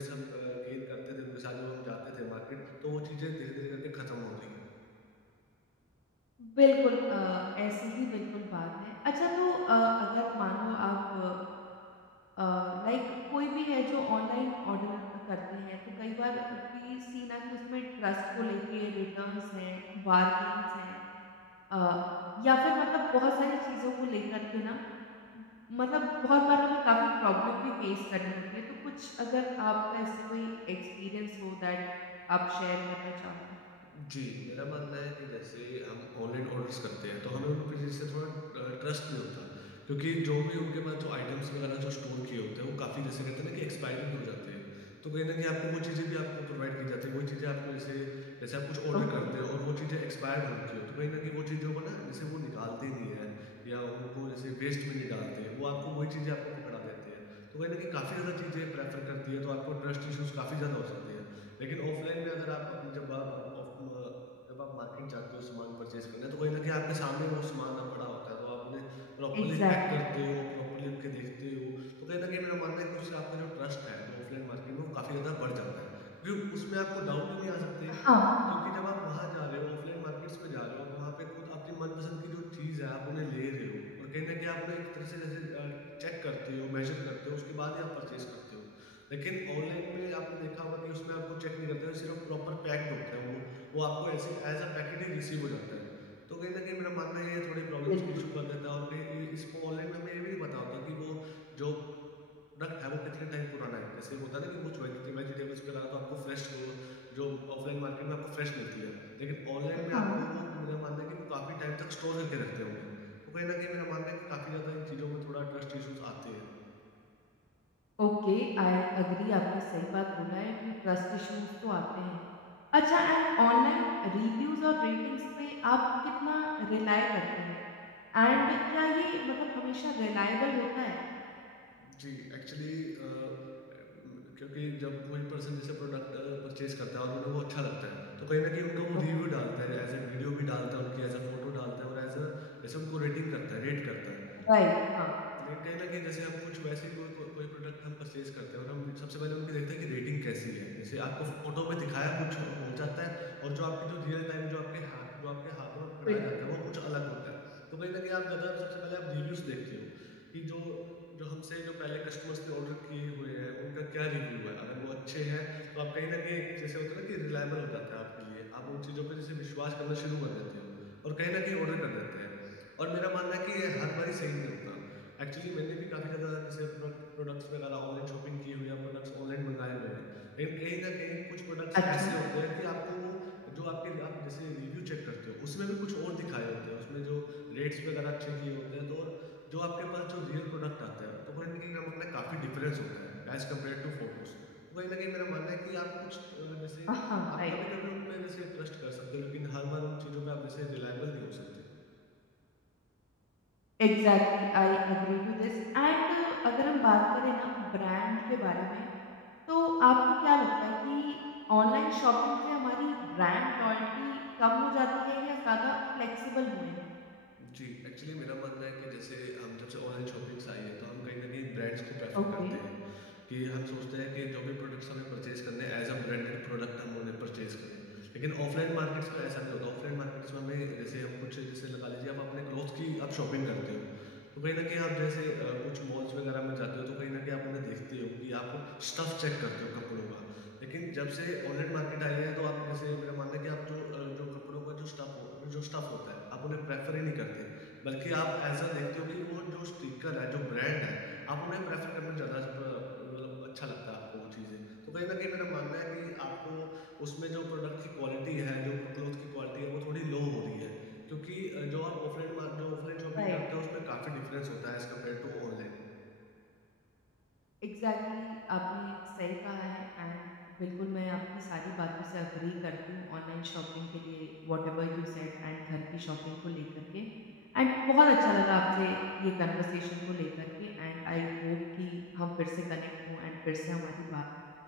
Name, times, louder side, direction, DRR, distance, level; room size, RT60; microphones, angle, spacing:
voice 1, 0.0-2.6 2.8-4.6 33.9-64.1 64.5-77.9 78.6-85.7 86.0-95.8 96.3-101.8 102.5-108.9 109.2-112.9 113.3-116.4 128.3-128.4 131.8-133.3 133.7-144.4 145.4-160.8 161.1-170.7 171.0-176.9 177.2-194.3 194.7-196.9 197.3-201.7 217.4-254.6 254.9-260.7 261.1-265.8, left 2 dB, 85° left, 2 dB, 0.8 m, -38 dB
voice 2, 6.4-11.4 12.4-13.0 13.3-15.0 15.3-21.0 21.7-22.0 22.4-24.8 25.3-25.4 25.7-31.8 32.3-33.6 48.9-49.0 69.3-69.7 77.9-78.4 97.9-98.0 109.9-110.2 118.0-122.3 122.7-125.8 126.0-127.6 128.1-131.0 144.5-145.2 156.1-156.2 181.7-182.1 196.9-197.6 203.8-208.9 209.5-211.2 211.5-216.9 222.1-222.6 263.1-263.4 267.6-270.3 270.6-276.7 276.9-277.1 277.5-284.2, left 4 dB, 65° left, 0 dB, 0.4 m, -30 dB
9.0 x 4.7 x 4.1 m, 2.5 s
head